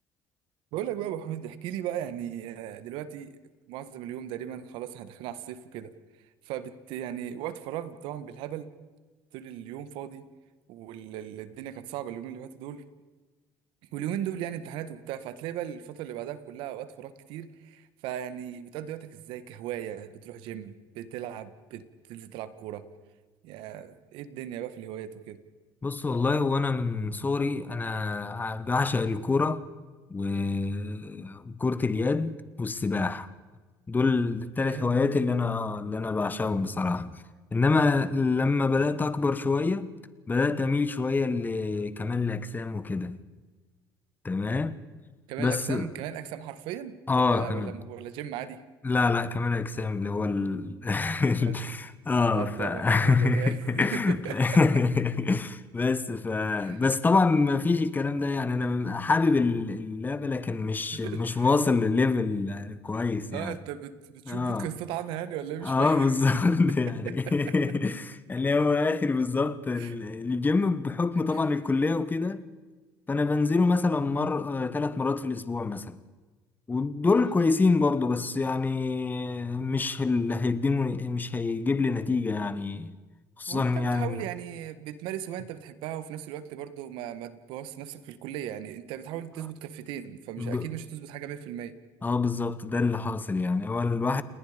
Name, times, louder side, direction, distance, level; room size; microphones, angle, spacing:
voice 1, 0.7-3.4 3.7-5.9 6.4-8.7 9.3-10.3 10.7-12.8 13.9-22.9 23.4-25.4 34.6-35.0 45.3-48.6 51.4-51.6 52.3-54.6 56.6-56.8 60.5-61.6 63.3-66.1 67.1-67.4 69.8-69.9 71.3-71.5 74.1-74.4 77.2-77.4 83.5-91.8, right 11 dB, 80° right, 1.7 m, -37 dB
voice 2, 25.8-29.6 30.1-33.3 33.9-37.2 37.5-39.9 40.3-43.2 44.2-44.7 45.4-45.9 47.1-47.7 48.8-63.6 64.3-64.7 65.6-72.4 73.1-76.0 76.7-83.0 83.4-84.2 90.4-90.7 92.0-94.2, left 3 dB, 20° left, 1.5 m, -26 dB
29.5 x 20.0 x 5.2 m
supercardioid pair, 95°, 8 cm